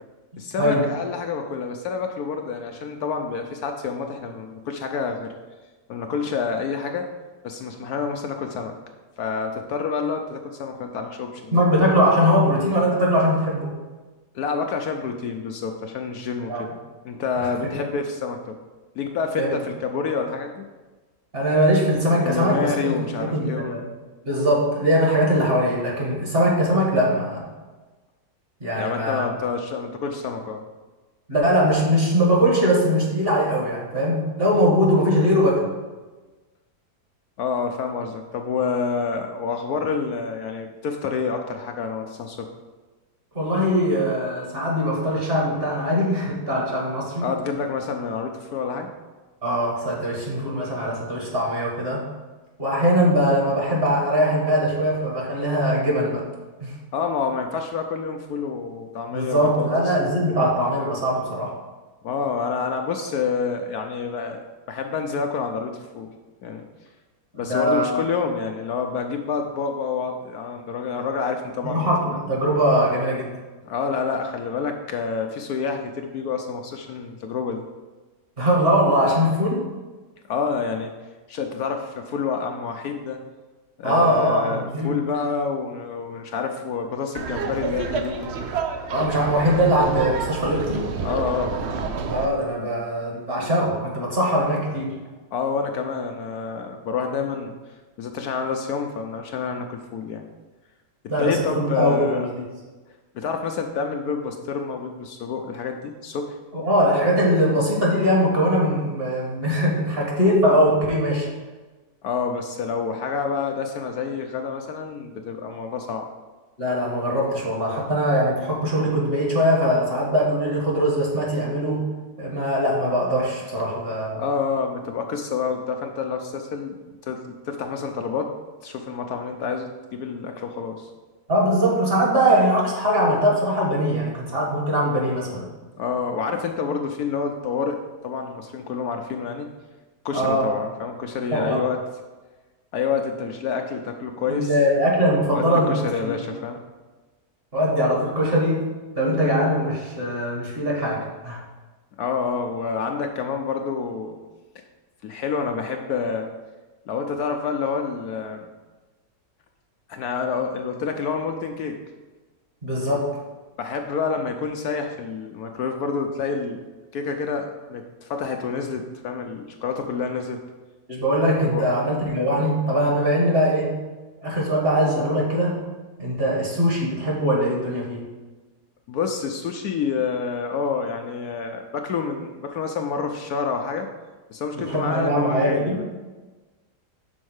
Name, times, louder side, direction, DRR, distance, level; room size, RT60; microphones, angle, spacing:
voice 1, 0.4-5.3 5.9-7.1 7.4-8.7 9.2-11.6 14.3-16.7 17.0-18.6 19.0-20.7 22.2-23.8 28.8-30.6 37.4-42.5 47.2-48.9 56.9-59.9 62.0-66.1 66.4-66.6 67.3-71.8 73.6-77.6 80.3-80.9 81.3-83.2 83.8-88.4 91.0-91.6 95.3-97.5 98.0-100.3 101.2-102.3 103.1-106.4 112.0-116.1 124.1-128.3 128.6-130.9 135.8-139.5 140.0-141.8 142.7-144.5 145.3-146.6 152.0-154.2 155.0-156.3 156.9-158.5 159.9-161.8 163.6-166.6 166.9-170.4 171.5-171.7 178.9-183.9 184.3-185.8, left 5 dB, 70° left, 4 dB, 1.0 m, -28 dB
voice 2, 11.5-13.7 16.5-16.7 17.4-17.5 19.4-19.6 21.3-23.8 24.2-27.5 28.6-29.2 31.3-35.7 43.3-47.3 49.4-52.0 52.6-56.2 56.6-56.7 59.1-61.5 67.5-68.0 71.6-73.3 78.4-79.7 83.8-85.0 88.9-90.9 92.1-94.9 101.1-102.2 106.5-111.3 116.6-121.8 122.2-124.2 131.3-135.5 140.1-140.5 141.3-141.6 144.3-146.2 147.5-148.7 149.0-151.4 162.6-163.1 170.9-173.8 174.2-175.6 176.0-178.0 184.6-185.8, equal, 35° right, -3 dB, 1.9 m, -21 dB
Laughter, 87.1-92.2, right 4 dB, 65° right, 0.6 m, -29 dB
6.2 x 4.4 x 6.3 m, 1.2 s
omnidirectional pair, 1.8 m